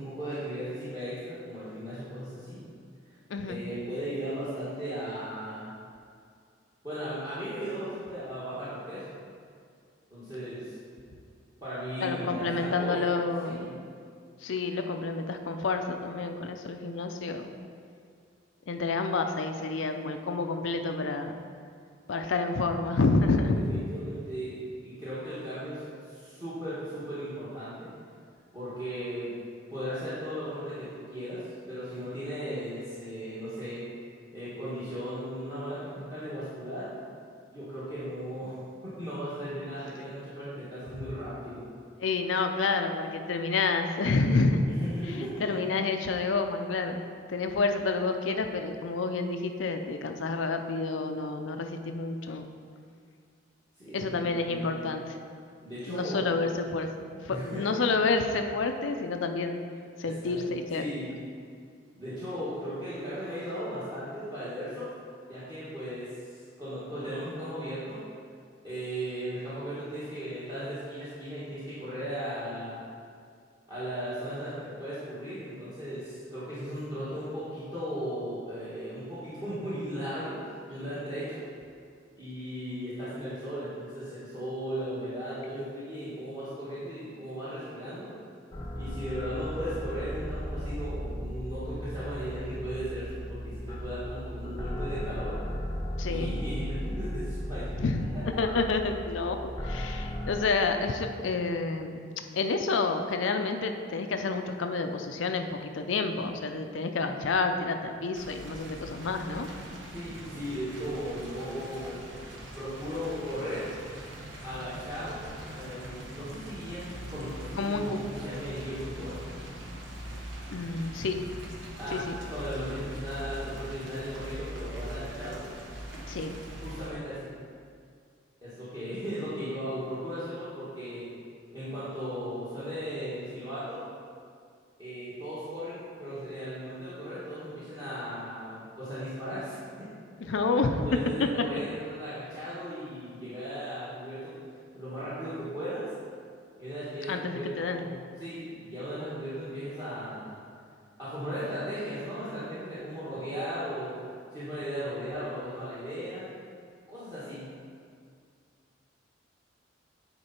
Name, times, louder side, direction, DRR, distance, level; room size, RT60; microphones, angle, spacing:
voice 1, 0.0-2.6 3.4-5.7 6.8-9.2 10.1-10.8 11.6-13.1 13.4-13.8 23.4-24.5 24.8-27.9 28.5-29.3 29.7-33.8 34.3-36.9 37.5-38.5 38.8-41.6 44.9-45.4 53.8-54.9 55.6-56.3 57.3-57.6 60.0-61.2 62.0-64.9 65.3-68.0 68.6-72.8 73.7-80.4 80.7-81.4 82.2-88.1 88.8-93.4 93.7-95.4 96.1-97.7 109.9-112.0 112.5-113.7 114.4-115.2 115.5-119.2 121.8-125.4 126.6-127.3 128.4-131.0 131.5-133.8 134.8-139.9 140.9-144.3 144.7-145.9 146.6-150.3 151.0-154.0 154.3-156.3 156.9-157.4, equal, 20° right, -12 dB, 1.9 m, -37 dB
voice 2, 3.3-3.6 12.0-13.6 14.4-17.5 18.7-21.3 22.1-23.8 42.0-44.6 45.4-47.0 47.3-52.5 53.9-55.2 55.9-59.6 60.0-60.8 96.0-96.4 97.8-98.1 98.4-99.4 99.6-102.0 102.3-109.5 117.6-118.0 120.5-121.2 121.9-122.2 126.1-126.4 140.2-140.9 141.2-141.3 147.1-147.8, left 3 dB, 80° left, 6 dB, 0.5 m, -29 dB
sound 1, 88.5-100.4, equal, 20° left, 0.8 m, -36 dB
sound 2, 108.1-126.9, right 1 dB, 75° right, 1.2 m, -42 dB
9.6 x 4.6 x 4.3 m, 2.2 s
head